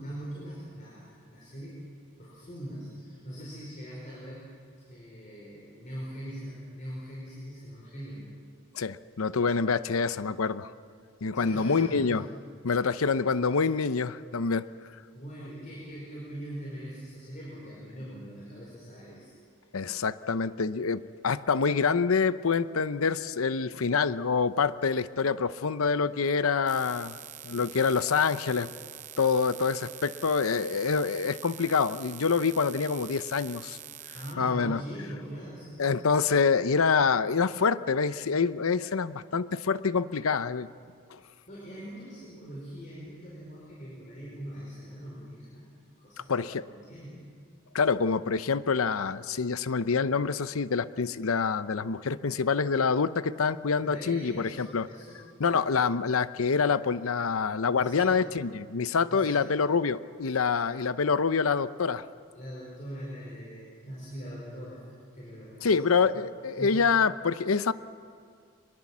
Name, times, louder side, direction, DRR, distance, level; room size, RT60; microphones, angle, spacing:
voice 1, 0.0-1.9 2.2-4.5 4.8-8.2 11.3-12.2 12.7-13.0 13.5-13.9 15.1-19.3 34.1-36.0 41.5-45.7 46.0-47.2 53.7-55.3 57.7-58.3 59.1-59.5 62.3-64.8 65.1-65.8 66.5-66.8, equal, 35° left, -4 dB, 5.0 m, -42 dB
voice 2, 8.7-10.7 11.2-12.2 12.6-14.7 19.7-27.2 27.4-28.7 29.2-33.8 34.4-34.8 35.8-40.7 41.1-41.2 46.3-46.7 47.7-54.9 55.4-62.0 65.6-67.7, left 5 dB, 80° left, 14 dB, 0.7 m, -26 dB
sound 1, 26.7-34.3, right 10 dB, 35° right, 0.8 m, -45 dB
24.5 x 21.5 x 7.4 m, 2.2 s
head